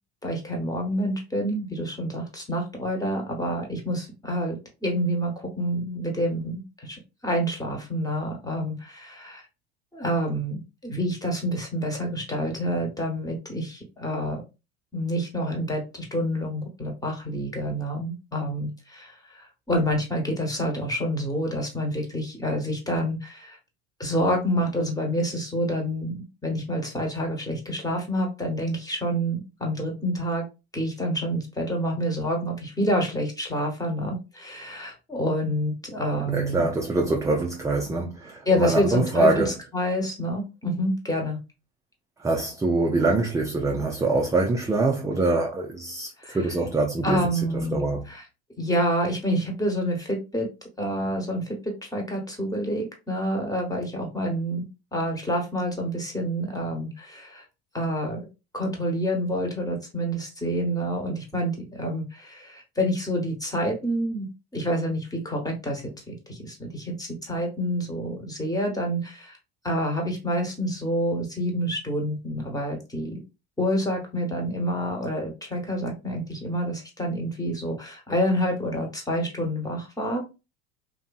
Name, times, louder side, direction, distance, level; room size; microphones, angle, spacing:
voice 1, 0.2-9.4 9.9-14.4 14.9-23.6 24.0-30.5 30.7-36.7 38.4-39.4 39.7-41.4 46.2-46.4 47.0-47.8 48.1-48.2 48.6-50.5 50.8-54.6 54.9-57.4 57.7-58.2 58.5-64.3 64.5-69.4 69.6-73.2 73.6-80.2, equal, 10° left, 1.1 m, -28 dB
voice 2, 36.3-39.5 42.2-48.1, right 2 dB, 10° right, 0.4 m, -24 dB
2.6 x 2.6 x 2.3 m
hypercardioid pair, 80°, 33 cm